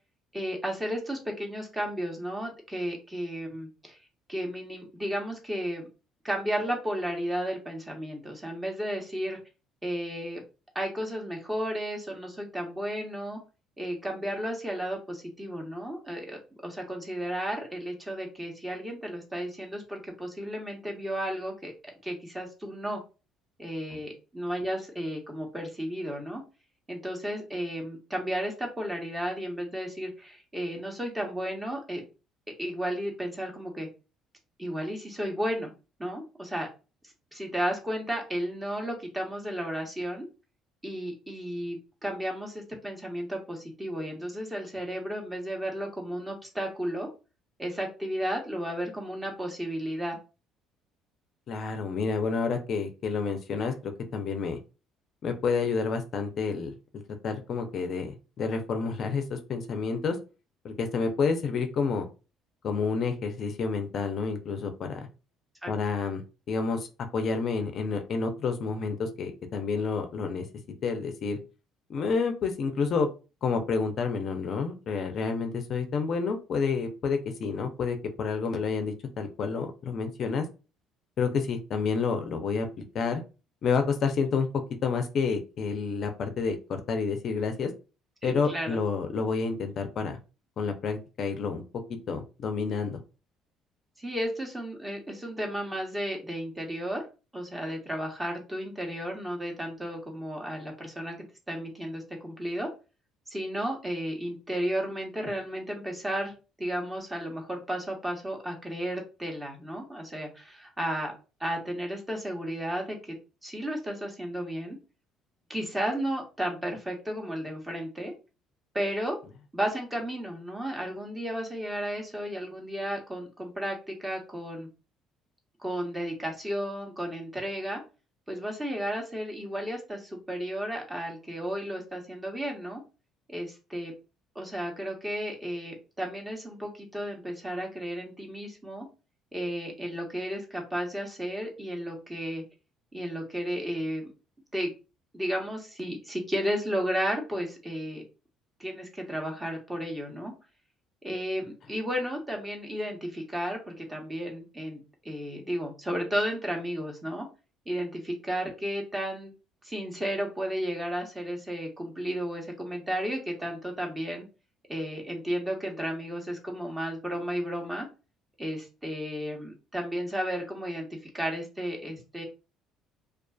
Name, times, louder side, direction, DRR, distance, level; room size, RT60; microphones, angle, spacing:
voice 1, 0.3-4.0 4.3-5.9 6.2-9.4 9.8-10.4 10.7-13.4 13.8-21.7 22.0-23.0 23.6-26.4 26.9-32.0 32.6-33.9 34.6-35.7 36.0-36.7 37.0-40.3 40.8-47.1 47.6-50.2 65.6-65.7 88.2-88.8 94.0-97.0 97.3-101.2 101.5-102.7 103.3-106.3 106.6-111.1 111.4-113.2 113.4-114.8 115.5-118.1 118.7-119.2 119.5-124.7 125.6-127.8 128.3-132.8 133.3-133.9 134.3-138.9 139.3-142.4 142.9-144.1 144.5-144.7 145.1-148.0 148.6-150.3 151.0-157.3 157.7-159.3 159.6-164.3 164.7-167.9 168.4-172.2, equal, 15° right, 1 dB, 0.9 m, -33 dB
voice 2, 51.5-54.6 55.2-56.7 57.2-60.2 60.6-62.1 62.6-65.1 65.7-66.9 67.1-70.5 70.8-71.4 71.9-73.1 73.4-80.5 81.2-83.2 83.6-84.5 84.8-87.7 88.2-90.2 90.6-91.6 91.9-93.0, left 5 dB, 55° left, 6 dB, 0.4 m, -29 dB
2.4 x 2.4 x 2.3 m, 0.32 s
supercardioid pair, 90°, 0 cm